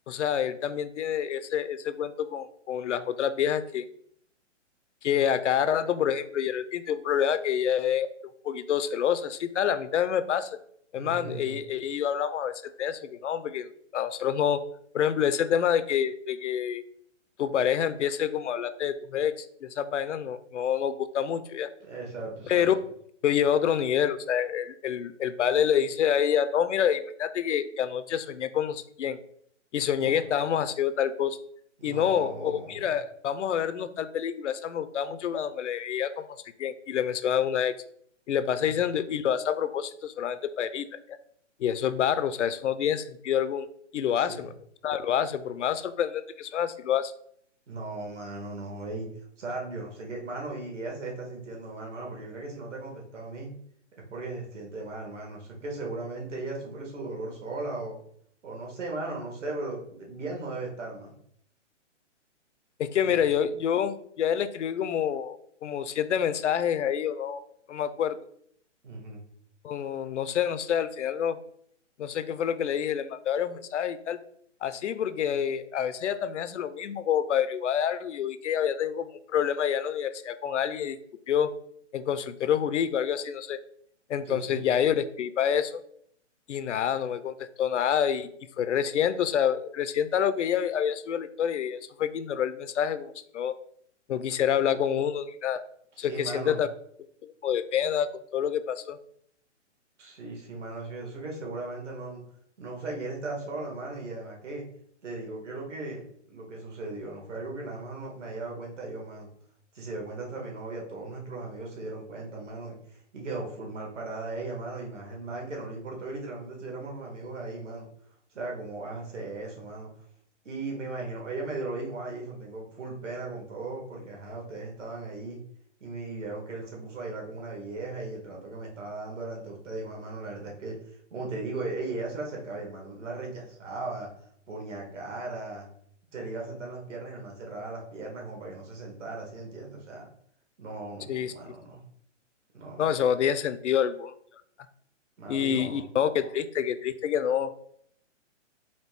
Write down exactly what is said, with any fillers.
O sea, él también tiene ese, ese cuento con, con las otras viejas que, que a cada rato, por ejemplo, Geraldine tiene un problema que ella es un poquito celosa, así tal, a mí también me pasa. Es más, ella, ella y yo hablamos a veces de eso, que no, hombre, que a nosotros no, por ejemplo, ese tema de que, de que tu pareja empiece como a hablarte de tus ex, de esas vainas, no, no nos gusta mucho ya. Exacto. Pero lo lleva a otro nivel, o sea, el, el, el padre le dice a ella, no, mira, imagínate que, que anoche soñé con no sé quién, y soñé que estábamos haciendo tal cosa. Y no, o mira, vamos a vernos tal película, esa me gustaba mucho cuando me la veía con no sé quién, y le menciona a una ex, y le pasa diciendo, y lo hace a propósito solamente para herirla, ¿ya? Y eso es barro, o sea, eso no tiene sentido alguno, y lo hace, man. O sea, lo hace, por más sorprendente que suene, así lo hace. No, mano, no, ey. O sea, yo no sé qué, mano, y ella se está sintiendo mal, mano, porque mira que si no te ha contestado a mí, es porque se siente mal, mano. Eso es que seguramente ella sufre su dolor sola o, o no sé, mano, no sé, pero bien no debe estar, mano. Es que mira, yo, yo ya le escribí como, como siete mensajes ahí, o no, no me acuerdo. Ujú. No, no sé, no sé, al final no, no sé qué fue lo que le dije, le mandé varios mensajes y tal. Así, porque a veces ella también hace lo mismo, como para averiguar de algo. Yo vi que ella había tenido como un problema ya en la universidad con alguien y discutió en consultorio jurídico, algo así, no sé. Sí, Entonces ya yo le escribí para eso y nada, no me contestó nada y, y fue reciente, o sea, reciente a lo que ella había subido la historia y eso fue que ignoró el mensaje como si no, no quisiera hablar con uno ni nada. O sea, es sí, que siente mano. también como de pena con todo lo que pasó. Sí, sí, mano, sí, eso que seguramente no, no se quiere estar sola, mano, y además que te digo que lo que, lo que sucedió no fue algo que nada más no- me haya dado cuenta yo, mano. Si se dio cuenta hasta mi novia, todos nuestros amigos se dieron cuenta, mano, y, y quedó full mal parada ella, mano, y más el man que no le importó que literalmente estuviéramos los amigos ahí, mano. O sea, ¿cómo vas a hacer eso, mano? Y me imagino, ella me lo dijo, ah, Jason, tengo full pena con todo, porque ajá, ustedes estaban ahí y me vieron que él se puso a bailar como una vieja y el trato que me estaba dando delante de ustedes, dijo, hermano, la verdad es que, como te digo, ey, ella se le acercaba y el hermano la rechazaba, ponía cara, se le iba a sentar en las piernas y el man cerraba las piernas como para que no se sentara, ¿sí entiendes? O sea, no, no, no, Sí, sí. mano, no, no, No, eso no tiene sentido alguno. mano, y Y, y no. no, qué triste, qué triste que no.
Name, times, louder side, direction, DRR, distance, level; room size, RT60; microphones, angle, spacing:
voice 1, 0.1-3.9 5.0-8.1 8.4-10.6 10.9-13.7 13.9-14.6 14.9-16.8 17.4-21.7 22.5-22.8 23.2-29.2 29.7-31.4 31.8-36.3 36.6-37.7 38.3-41.0 41.6-43.7 43.9-44.5 44.8-47.1 62.8-67.4 67.7-68.2 69.6-71.4 72.0-74.2 74.6-81.0 81.3-81.5 81.9-83.6 84.1-85.8 86.5-88.3 88.6-93.5 94.1-95.6 96.0-96.7 97.2-99.0 141.1-141.3 142.8-144.1 145.3-147.5, left 9 dB, 70° left, 13 dB, 0.5 m, -27 dB
voice 2, 10.9-11.6 21.8-22.7 30.0-30.2 31.8-32.7 38.5-38.8 44.2-44.5 47.7-49.1 49.4-53.5 54.1-58.0 58.4-61.1 63.0-63.2 68.8-69.2 84.3-84.6 96.0-96.6 100.0-102.2 102.6-104.6 105.0-109.3 109.7-117.9 118.3-119.9 120.5-125.4 125.8-134.1 134.5-135.7 136.1-140.1 140.6-141.8 142.5-142.9 145.2-145.9, right 2 dB, 75° right, 0 dB, 1.6 m, -37 dB
4.2 x 2.6 x 3.3 m, 0.66 s
hypercardioid pair, 145°, 37 cm